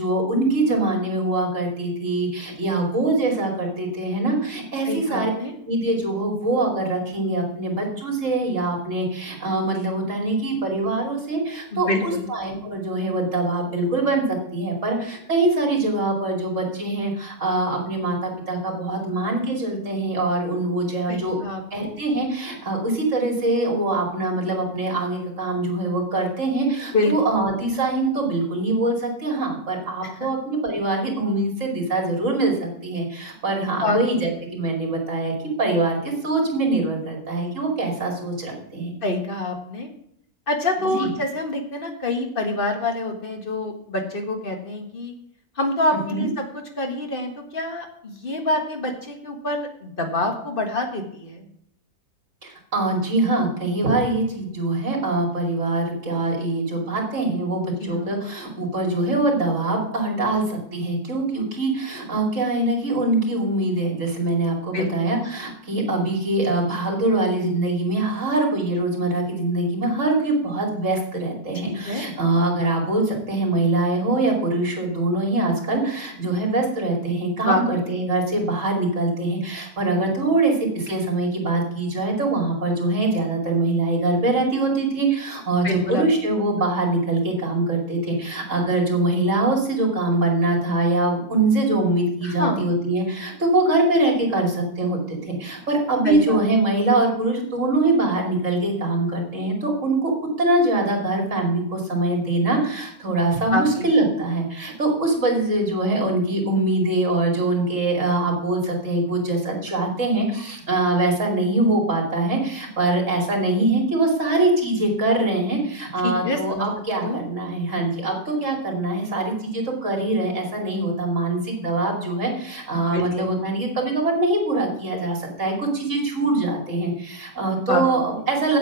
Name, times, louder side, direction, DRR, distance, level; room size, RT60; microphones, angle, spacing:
voice 1, 0.0-5.3 5.7-21.4 21.7-35.3 35.6-38.9 40.8-41.1 46.1-46.3 52.4-100.1 100.4-128.6, right 2 dB, 55° right, 1 dB, 3.0 m, -23 dB
voice 2, 4.9-5.5 11.7-12.3 21.1-22.0 26.9-27.3 30.0-30.3 33.8-34.0 39.0-39.9 40.5-45.1 45.6-51.5 57.8-58.1 64.7-65.1 71.6-72.1 77.4-77.8 85.6-86.0 92.2-92.7 96.0-96.4 103.5-103.9 116.0-116.7 117.0-117.2 122.9-123.3 127.7-128.1, left 2 dB, 35° left, 3 dB, 1.7 m, -26 dB
8.5 x 8.2 x 5.9 m, 0.71 s
omnidirectional pair, 1.6 m